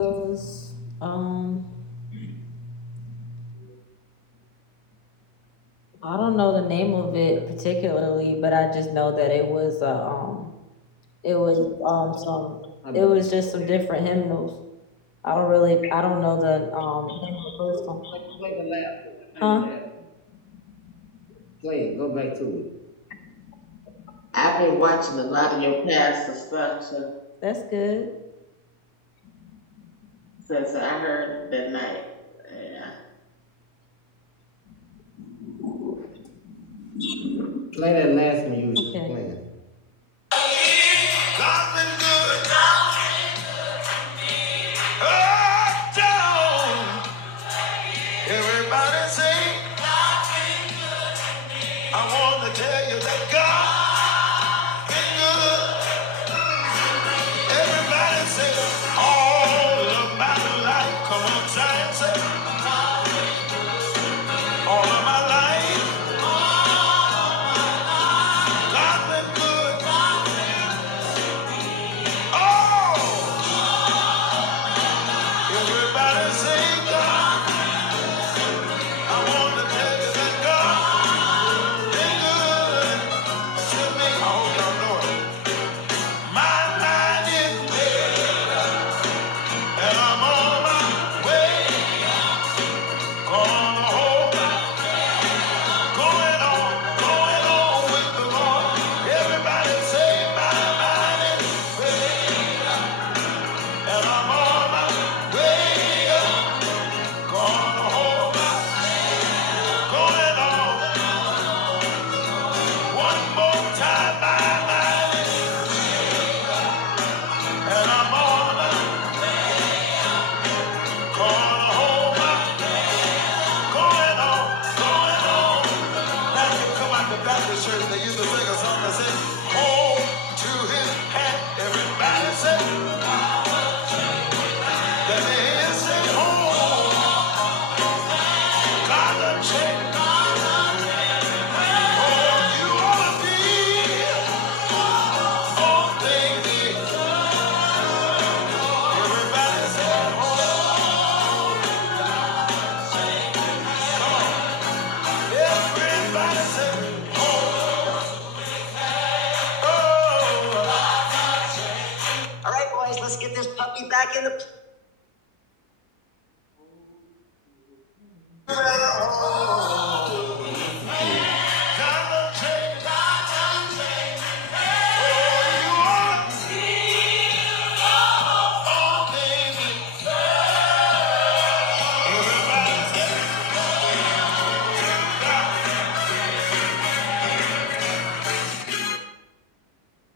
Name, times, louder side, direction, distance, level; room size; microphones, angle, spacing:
voice 1, 0.0-3.5 6.0-10.5 11.2-12.7 12.9-14.5 15.2-18.4 19.4-19.7 23.5-23.6 27.4-28.1 35.2-36.0 37.0-37.2 38.9-39.1 40.3-164.3 168.5-189.0, left 6 dB, 85° left, 1.6 m, -22 dB
voice 2, 18.4-19.8 21.6-22.7 36.5-39.4 166.6-167.0 170.4-171.5, left 1 dB, 60° left, 2.1 m, -27 dB
voice 3, 24.3-26.2 26.5-27.1 30.5-32.0 32.5-32.9, left 1 dB, 10° left, 1.8 m, -23 dB
13.0 x 11.0 x 4.3 m
omnidirectional pair, 1.7 m